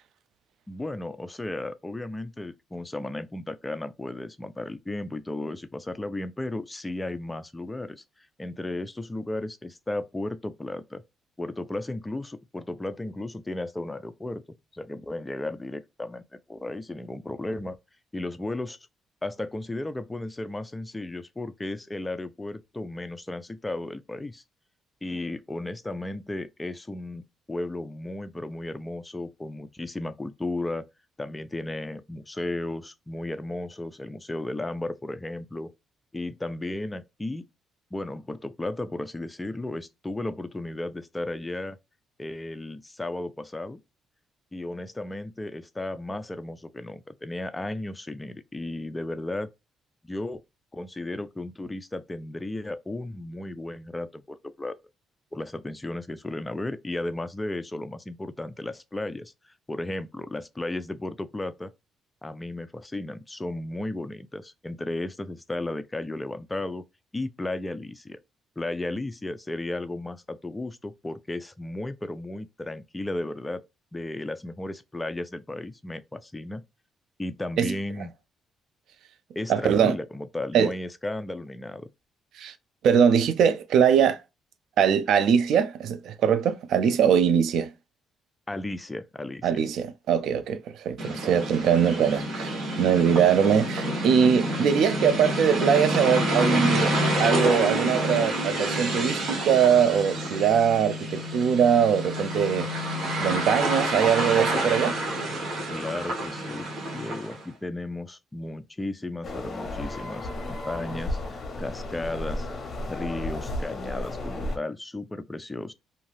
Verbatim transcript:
Bueno, o sea, obviamente con Samaná en Punta Cana puedes matar el tiempo y todo eso y pasarla bien, pero sí hay más lugares. Entre estos lugares está Puerto Plata. Puerto Plata incluso, Puerto Plata incluso tiene hasta un aeropuerto, o sea que pueden llegar directamente por ahí sin ningún problema. Y los vuelos hasta considero que pueden ser más sencillos porque es el aeropuerto menos transitado del país. Y honestamente es un pueblo muy, pero muy hermoso, con muchísima cultura. También tiene museos muy hermosos, el Museo del Ámbar, por ejemplo. Y también aquí, bueno, en Puerto Plata, por así decirlo, tuve la oportunidad de estar allá el sábado pasado y honestamente está más hermoso que nunca. Tenía años sin ir y de verdad yo considero que un turista tendría un muy buen rato en Puerto Plata por las atenciones que suelen haber y además de eso, lo más importante, las playas. Por ejemplo, las playas de Puerto Plata a mí me fascinan, son muy bonitas. Entre estas está la de Cayo Levantado y Playa Alicia. Playa Alicia sería algo más a tu gusto porque es muy, pero muy tranquila de verdad, de las mejores playas del país, me fascina. Y Es, también es ah, perdón. tranquila como tal, no hay Eh, escándalo ni nada. perdón, dijiste Playa Al- Alicia, ¿es, es correcto? ¿Alicia o Ilicia? Alicia, Alicia. Alicia. Ok, ok, perfecto. Me estoy apuntando para no olvidarme. Y dirías que aparte de playas hay, hay algo, alguna otra atracción turística o ciudad, arquitectura o de repente montañas, ¿hay algo de eso por allá? Claro que sí, Diego. Aquí tenemos muchísimas, pero muchísimas montañas, cascadas, ríos, cañadas como tal, súper preciosas.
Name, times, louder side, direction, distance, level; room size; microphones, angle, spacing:
voice 1, 0.7-11.0 11.4-14.4 14.7-17.8 18.1-18.8 19.2-24.4 25.0-30.8 31.2-35.7 36.1-37.4 37.9-41.8 42.2-43.8 44.5-49.5 50.0-50.4 50.7-54.8 55.3-61.7 62.2-66.8 67.1-68.2 68.6-73.6 73.9-76.6 77.2-78.1 79.4-81.9 88.5-89.6 105.7-106.7 106.9-112.5 112.9-115.7, left 2 dB, 15° left, 0.4 m, -34 dB
voice 2, 79.5-79.9 80.5-80.7 82.4-82.5 82.8-84.2 84.8-87.7 89.4-96.9 97.2-105.0, right 7 dB, 80° right, 0.4 m, -22 dB
sound 1, 91.0-107.4, right 1 dB, 60° right, 1.1 m, -28 dB
sound 2, 109.2-114.6, left 1 dB, 40° left, 1.0 m, -33 dB
2.6 x 2.4 x 3.2 m
cardioid pair, 90°, 0 cm